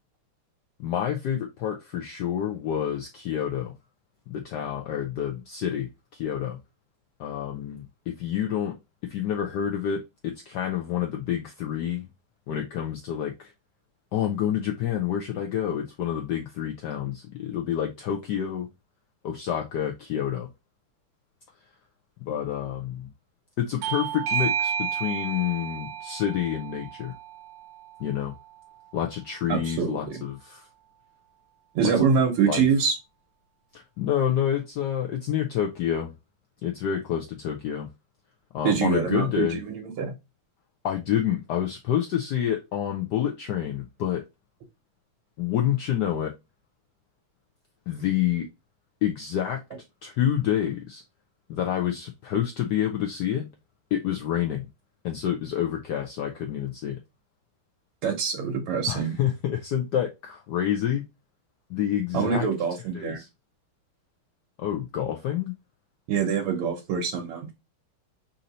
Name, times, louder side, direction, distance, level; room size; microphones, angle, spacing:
voice 1, 0.8-3.7 4.3-6.6 7.2-8.7 9.1-12.0 12.5-13.5 14.1-18.7 19.2-20.5 22.3-23.1 23.6-27.1 28.0-28.4 28.9-30.7 32.0-32.1 32.4-32.6 33.7-36.1 36.6-37.9 38.5-39.6 40.8-44.2 45.4-46.3 47.9-48.5 49.0-49.6 50.0-51.0 51.5-53.4 53.9-54.7 55.0-57.0 58.9-61.0 61.7-62.5 62.9-63.3 64.6-65.5, left 10 dB, 75° left, 0.9 m, -28 dB
Bell / Doorbell, 23.8-29.0, right 8 dB, 70° right, 1.1 m, -32 dB
voice 2, 29.5-30.2 31.7-32.9 38.6-40.1 58.0-59.2 62.1-63.2 66.1-67.5, right 6 dB, 90° right, 1.7 m, -25 dB
4.2 x 2.7 x 3.8 m
omnidirectional pair, 2.4 m